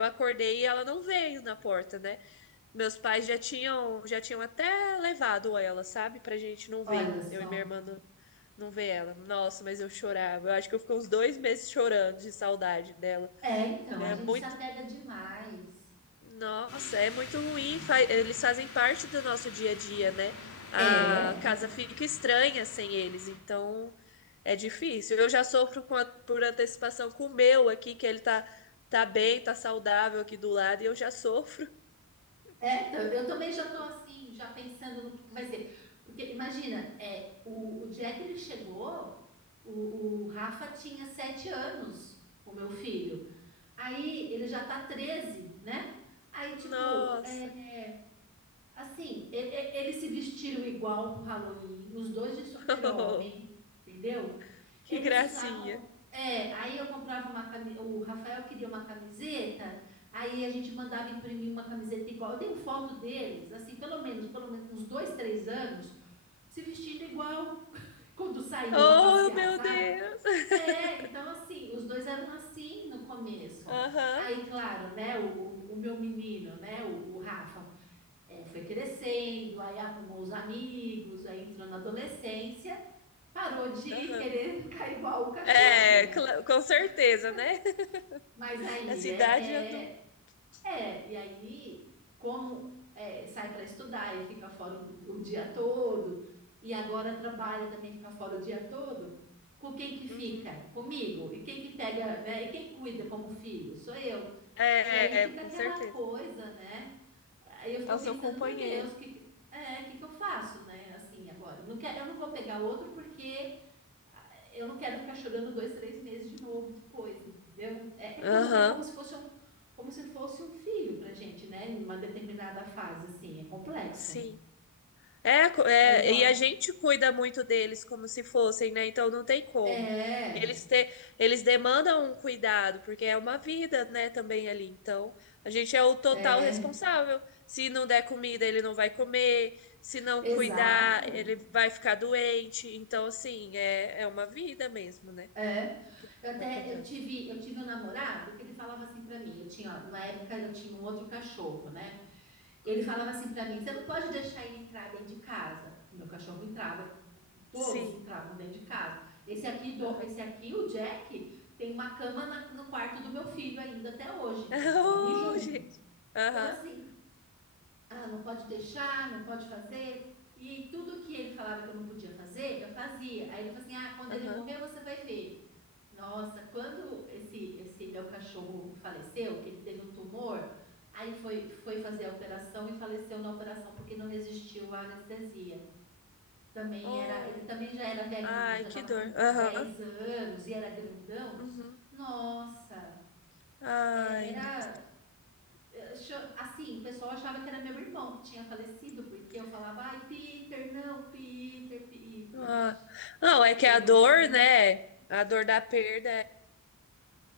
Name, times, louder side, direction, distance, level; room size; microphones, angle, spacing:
voice 1, 0.0-2.2 2.7-8.0 8.6-13.3 14.0-14.4 16.3-20.3 20.7-23.9 24.5-28.5 28.9-31.7 32.5-32.6 46.7-47.2 52.7-53.3 54.9-55.8 68.7-70.8 73.7-74.3 83.9-84.2 85.5-88.2 88.9-89.9 100.1-100.4 104.6-105.3 105.6-105.9 107.9-108.9 118.2-118.8 124.1-124.4 125.2-129.9 130.3-135.1 135.4-137.2 137.5-139.5 139.9-145.3 146.7-146.8 152.7-152.8 157.7-157.9 164.5-165.6 166.1-166.6 174.1-174.4 186.8-187.5 188.2-189.7 191.4-191.8 193.6-194.5 202.3-204.8 205.1-206.2, left 7 dB, 55° left, 0.5 m, -28 dB
voice 2, 6.8-7.7 13.4-15.7 20.3-20.4 20.8-21.7 32.6-39.1 39.6-42.1 42.5-43.2 43.8-45.9 46.3-48.0 48.7-53.4 53.9-54.3 54.9-55.8 56.1-65.9 66.5-69.8 70.5-73.8 74.2-77.7 78.3-82.8 83.3-86.2 86.8-86.9 87.3-87.4 88.4-89.9 90.6-91.8 92.2-92.7 93.0-96.2 96.6-99.1 99.6-104.3 104.8-105.2 105.5-106.9 107.4-109.1 109.5-113.5 114.1-119.3 119.8-124.2 125.8-126.3 129.6-130.5 136.1-136.6 139.9-141.3 145.3-156.9 157.3-158.9 159.3-161.3 161.6-165.6 166.3-166.9 167.9-170.0 170.4-175.3 175.9-180.4 180.9-185.6 186.5-191.4 191.9-193.0 193.9-194.8 195.7-202.5 203.7-204.3, right 1 dB, 35° right, 4.3 m, -39 dB
sound 1, 16.7-23.4, left 4 dB, 85° left, 2.6 m, -46 dB
13.5 x 11.0 x 6.3 m
head